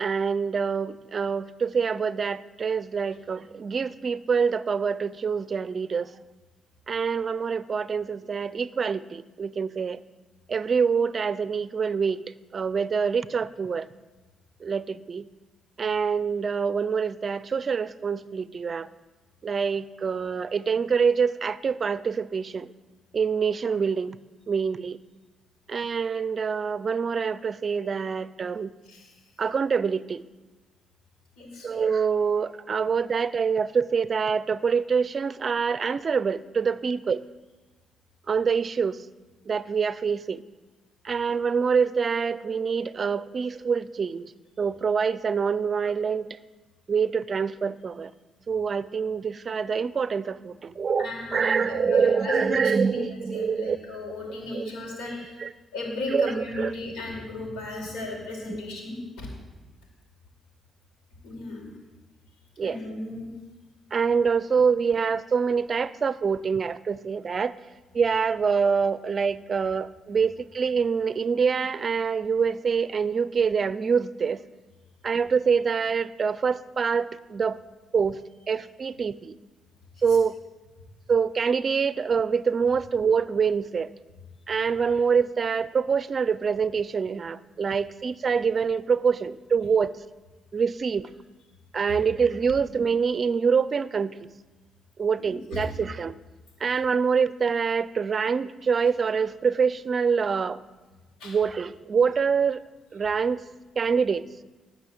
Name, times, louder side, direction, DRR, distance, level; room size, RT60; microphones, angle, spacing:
voice 1, 0.0-6.1 6.9-10.0 10.5-12.2 12.5-13.9 14.6-15.3 15.8-18.9 19.4-22.7 23.1-24.2 24.5-25.0 25.7-28.7 29.4-30.2 31.6-37.2 38.3-39.0 39.5-40.4 41.0-44.3 44.6-46.3 46.9-48.1 48.5-53.8 54.5-54.7 55.4-55.5 56.1-56.7 62.6-62.8 63.9-67.5 67.9-74.4 75.0-77.6 77.9-79.4 80.0-80.3 81.1-83.9 84.5-90.0 90.5-91.1 91.7-94.2 95.0-96.1 96.6-100.6 101.2-102.6 102.9-103.4 103.8-104.3, right 6 dB, 40° right, 17 dB, 0.5 m, -25 dB
voice 2, 28.8-29.1 31.4-31.7 51.0-53.0 53.3-55.4 55.7-59.3 61.2-61.6 62.6-63.3 80.1-80.2 91.9-92.0 95.2-95.7 101.2-101.4, left 2 dB, 85° left, 0 dB, 5.0 m, -35 dB
18.5 x 6.3 x 8.0 m, 1.2 s
cardioid pair, 90°, 0 cm